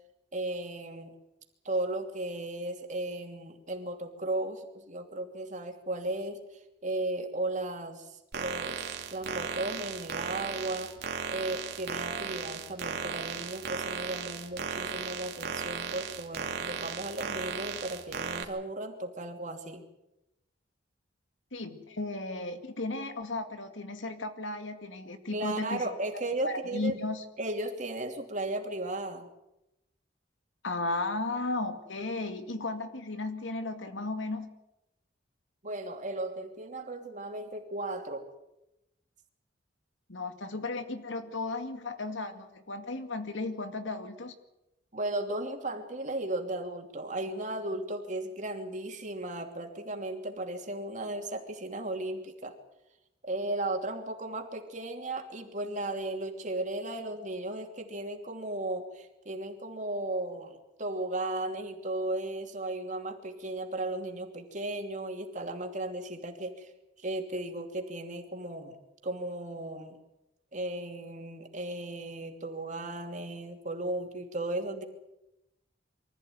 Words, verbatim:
em, todo lo que es em, el motocross, yo creo que sabes cuál es, eh, o las, los, las motos en el agua, eh, tienen actividades también para niños, que eso me llamó muchísimo la atención porque, bueno, dejamos a los niños y para que ellos no se aburran, toca algo así. Sí, eh, y tiene, o sea, pero tiene cerca playa, tiene tipos de Claro, es que piscinas ellos para tienen, niños. ellos tienen su playa privada. Ah, ok. ¿Y cuántas piscinas tiene el hotel más o menos? Bueno, el hotel tiene aproximadamente cuatro. No, está súper bien. Y pero todas, infa- o sea, no sé cuántas infantiles y cuántas de adultos. Bueno, dos infantiles y dos de adultos. Hay una de adulto que es grandísima, prácticamente parece una de esas piscinas olímpicas. Eh, la otra es un poco más pequeña y pues la de lo chévere de la de los niños es que tienen como, tienen como toboganes y todo eso. Hay una más pequeña para los niños pequeños y está la más grandecita que, que te digo que tiene como, como eh, eh, toboganes, columpio y todo eso.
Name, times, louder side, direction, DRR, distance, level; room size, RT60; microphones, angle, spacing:
voice 1, 0.3-1.1 1.6-10.9 11.3-19.8 25.3-27.0 27.4-29.3 35.6-38.3 44.9-52.5 53.2-66.7 67.0-68.8 69.0-70.0 70.5-74.8, right 2 dB, 40° right, 4 dB, 2.9 m, -35 dB
sound 1, 8.3-18.4, right 6 dB, 60° right, 2.5 m, -36 dB
voice 2, 21.5-25.9 26.4-27.2 30.6-34.5 40.1-44.3, left 2 dB, 90° left, 8 dB, 2.2 m, -35 dB
24.5 x 14.5 x 9.4 m, 0.92 s
head